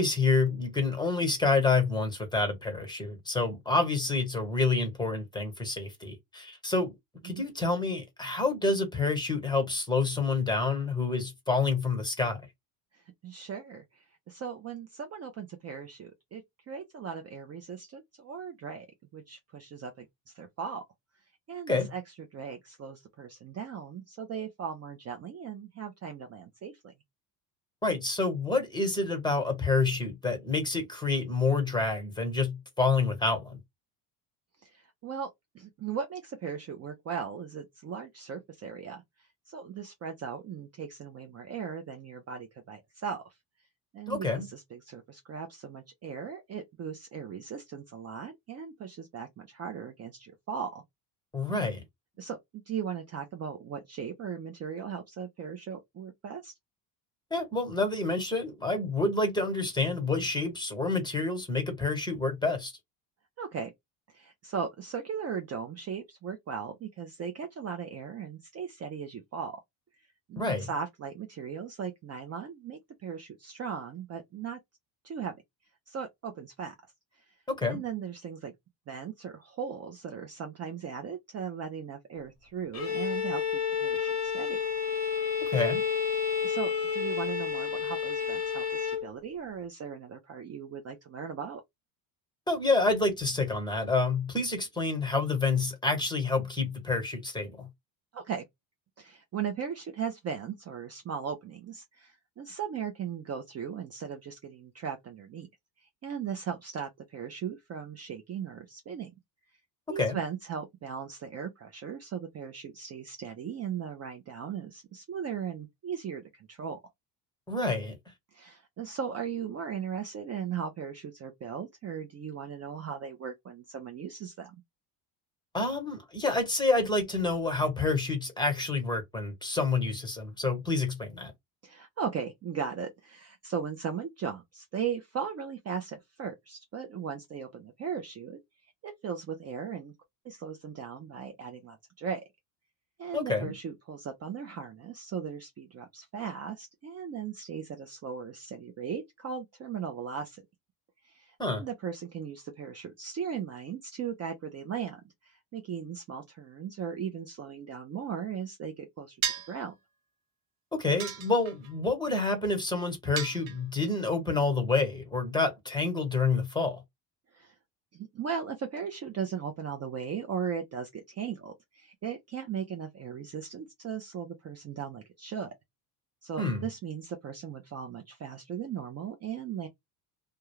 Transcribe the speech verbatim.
Here, you can only skydive once without a parachute. So obviously, it's a really important thing for safety. So, could you tell me how does a parachute help slow someone down who is falling from the sky? Sure. So when someone opens a parachute, it creates a lot of air resistance or drag, which pushes up against their fall. And this Okay. extra drag slows the person down so they fall more gently and have time to land safely. Right. So, what is it about a parachute that makes it create more drag than just falling without one? Well, what makes a parachute work well is its large surface area. So this spreads out and takes in way more air than your body could by itself. And Okay. because this big surface grabs so much air, it boosts air resistance a lot and pushes back much harder against your fall. Right. So, do you want to talk about what shape or material helps a parachute work best? Yeah, well, now that you mention it, I would like to understand what shapes or materials make a parachute work best. Okay, so circular or dome shapes work well because they catch a lot of air and stay steady as you fall. Mm, Right. Soft, light materials like nylon make the parachute strong, but not too heavy, so it opens fast. Okay. And then there's things like vents or holes that are sometimes added to let enough air through and help keep the parachute steady. Okay. So, do you want to know more about how those vents help with stability, or is there another part you would like to learn about? Oh, yeah, I'd like to stick on that. Um, please explain how the vents actually help keep the parachute stable. Okay. When a parachute has vents or small openings, then some air can go through instead of just getting trapped underneath. And this helps stop the parachute from shaking or spinning. These Okay. vents help balance the air pressure so the parachute stays steady and the ride down is smoother and easier to control. Right. So, are you more interested in how parachutes are built, or do you want to know how they work when someone uses them? Um, yeah, I'd say I'd like to know how parachutes actually work when someone uses them. So please explain that. Okay, got it. So, when someone jumps, they fall really fast at first, but once they open the parachute, it fills with air and quickly slows them down by adding lots of drag. And the Okay. parachute pulls up on their harness, so their speed drops fast and then stays at a slower, steady rate called terminal velocity. Huh. The person can use the parachute steering lines to guide where they land, making small turns or even slowing down more as they get closer to the ground. Okay. Well, what would happen if someone's parachute didn't open all the way or got tangled during the fall? Well, if a parachute doesn't open all the way or it does get tangled, it can't make enough air resistance to slow the person down like it should. So, Hmm. this means the person would fall much faster than normal and land.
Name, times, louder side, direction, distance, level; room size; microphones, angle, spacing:
voice 1, 0.0-6.9 7.2-12.4 21.7-21.9 27.8-33.6 44.1-44.5 51.3-51.8 57.3-62.7 70.4-70.7 77.5-77.8 85.4-85.9 92.5-97.7 109.9-110.2 117.5-118.0 125.5-131.3 143.1-143.5 151.4-151.6 160.7-166.8 176.4-176.6, left 3 dB, 10° left, 1.1 m, -28 dB
voice 2, 12.9-18.9 19.1-20.8 21.5-26.9 34.6-39.0 39.5-43.3 43.9-50.8 52.2-56.5 63.4-63.7 64.1-69.6 70.3-74.6 75.0-75.3 75.9-76.7 77.7-78.5 78.9-84.6 86.1-91.6 98.1-98.5 99.0-105.5 106.0-109.1 109.9-116.8 118.3-124.6 131.6-138.4 138.8-139.9 140.2-142.2 143.0-150.4 151.0-159.7 167.3-167.5 167.9-175.5 176.2-179.7, right 7 dB, 35° right, 0.5 m, -38 dB
Bowed string instrument, 82.7-89.1, left 7 dB, 30° left, 0.9 m, -30 dB
sound 1, 159.2-159.6 161.0-161.7 163.2-163.9, right 9 dB, 65° right, 0.9 m, -34 dB
2.2 x 2.2 x 3.0 m
supercardioid pair, 90°, 48 cm